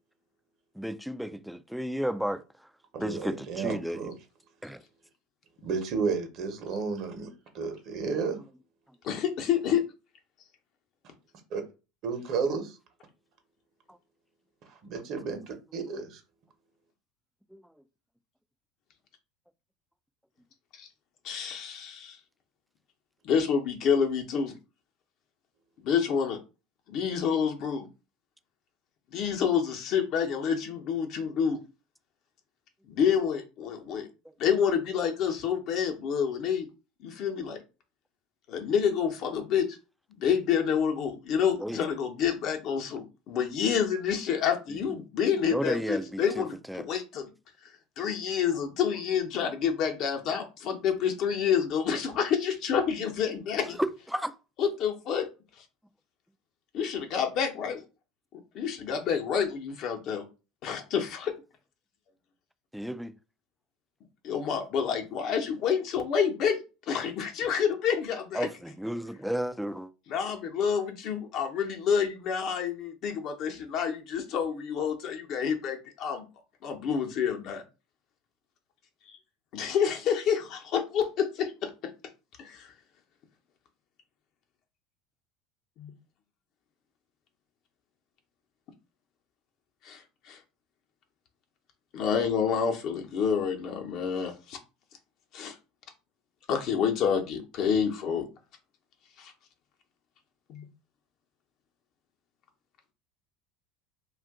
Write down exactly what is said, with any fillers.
Bitch, you make it to the three year mark. Bitch, you get the G, dude. Bitch, you waited this long on the yeah. Two colors. Bitch, it been three years. This will be killing me too. Bitch wanna these hoes, bro. These hoes will sit back and let you do what you do. Then when when when they wanna be like us so bad, blood, when they you feel me like a nigga go fuck a bitch, they damn near wanna go, you know, oh, trying to go get back on some but years in this shit after you been in that bitch, they wanna wait till three years or two years trying to get back down. After I fucked that bitch three years ago, bitch, why did you try to get back down? What the fuck? You should have got back right. You should have got back right when you found out. What the fuck? You hear me? Yo, ma, but like, why is you waiting so late, bitch? Like, but you could have been got back. Okay, use the bathroom. Now I'm in love with you. I really love you now. I ain't even think about that shit. Now you just told me you whole time you got hit back there. I'm, I'm blue as hell now. No, I ain't gonna lie, I'm feeling good right now, man. I can't wait till I get paid for it.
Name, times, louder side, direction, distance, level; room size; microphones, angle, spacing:
voice 1, 0.8-2.4 3.0-4.0 4.6-4.8 17.5-17.6 41.6-41.8 45.5-46.4 46.7-46.9 53.8-54.3 62.7-63.1 68.3-69.9, equal, ahead, 0.4 m, -32 dB
voice 2, 2.9-4.1 5.6-7.3 7.5-8.4 11.5-11.6 12.0-12.8 14.7-16.2, right 5 dB, 55° right, 0.9 m, -32 dB
voice 3, 9.0-9.8 20.8-20.9 21.2-22.2 23.2-24.5 25.8-26.4 26.9-27.9 29.1-31.6 32.9-34.1 34.4-36.7 37.0-37.6 38.5-39.7 40.2-47.3 48.0-53.8 54.6-55.3 56.7-57.8 58.5-60.2 60.6-61.3 64.2-66.6 66.9-68.5 70.1-76.2 76.6-77.6 79.1-79.2 79.5-81.7 82.4-82.7 85.8-85.9 89.8-90.4 91.9-94.6 95.3-95.5 96.5-98.3 99.2-99.3 100.5-100.6, left 7 dB, 55° left, 0.8 m, -28 dB
2.5 x 2.4 x 3.6 m
hypercardioid pair, 90°, 0 cm